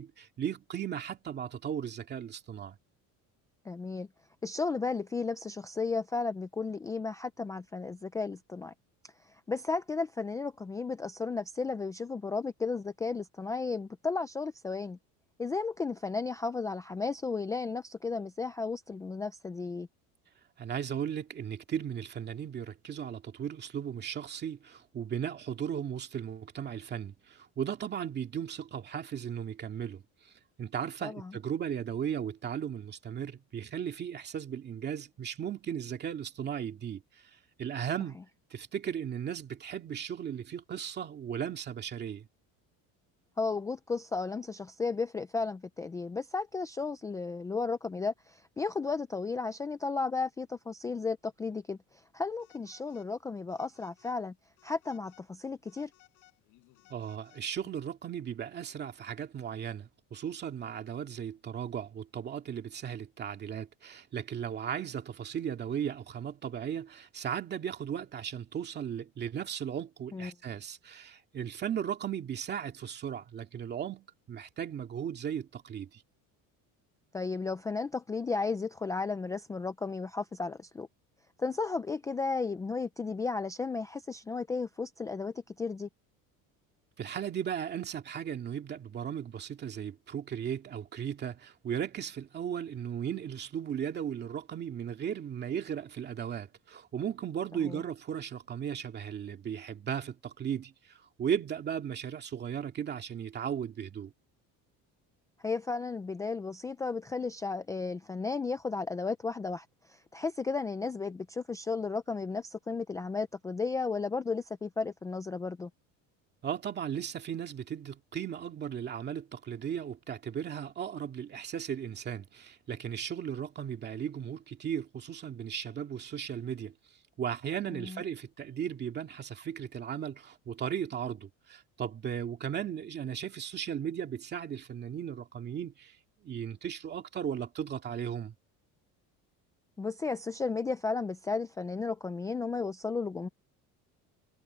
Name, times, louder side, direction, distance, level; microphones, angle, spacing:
voice 1, 0.0-2.8 20.6-30.3 30.6-38.2 38.5-42.3 56.9-76.0 87.0-104.1 116.4-136.0 136.2-138.3, right 8 dB, 30° right, 2.3 m, -36 dB
voice 2, 3.7-4.1 4.4-8.7 9.3-15.0 15.4-19.9 31.0-31.3 43.4-51.8 52.1-54.3 54.6-55.9 70.1-70.3 77.1-80.9 81.4-85.9 97.6-97.8 105.4-115.7 127.7-128.0 139.8-143.3, left 4 dB, 10° left, 0.4 m, -34 dB
Telephone, 52.4-53.1 53.5-54.2 54.6-55.3 55.7-57.7, left 19 dB, 55° left, 7.9 m, -62 dB
cardioid pair, 175°, 36 cm